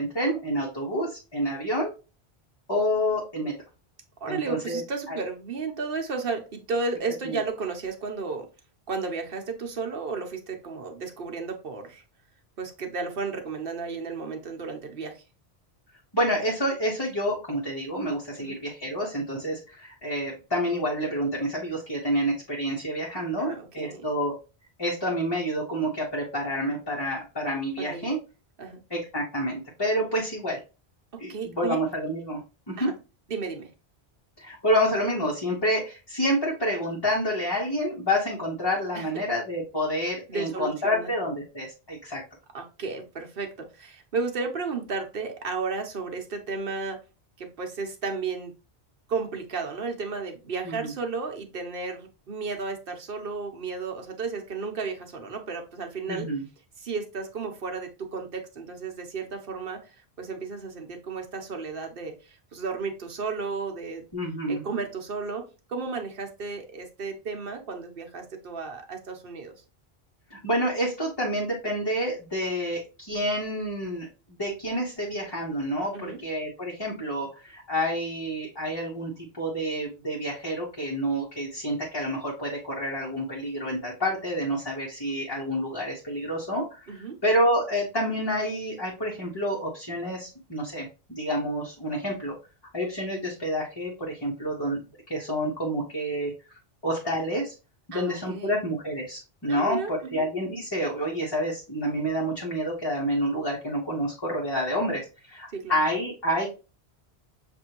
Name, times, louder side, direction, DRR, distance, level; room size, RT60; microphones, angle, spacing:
voice 1, 0.0-1.9 2.7-3.5 4.3-4.8 5.1-5.2 7.2-7.4 16.1-24.3 24.8-28.2 28.9-30.6 31.2-32.9 34.4-42.2 50.6-50.9 56.1-56.4 64.1-64.6 70.3-92.3 92.7-94.8 95.1-96.3 96.8-97.5 97.9-106.5, equal, 25° left, -4 dB, 1.0 m, -28 dB
voice 2, 4.2-8.5 8.9-12.0 12.6-15.2 18.4-18.6 23.4-24.0 27.8-28.1 28.6-28.8 31.1-31.8 32.8-32.9 33.3-33.7 38.9-39.1 40.3-41.1 42.5-47.0 47.4-48.5 49.1-56.3 56.8-64.0 64.5-69.6 75.9-76.2 86.9-87.2 97.9-98.6 99.5-100.2 105.5-105.7, right 4 dB, 60° right, 4 dB, 1.1 m, -33 dB
6.5 x 2.6 x 2.9 m, 0.31 s
omnidirectional pair, 1.1 m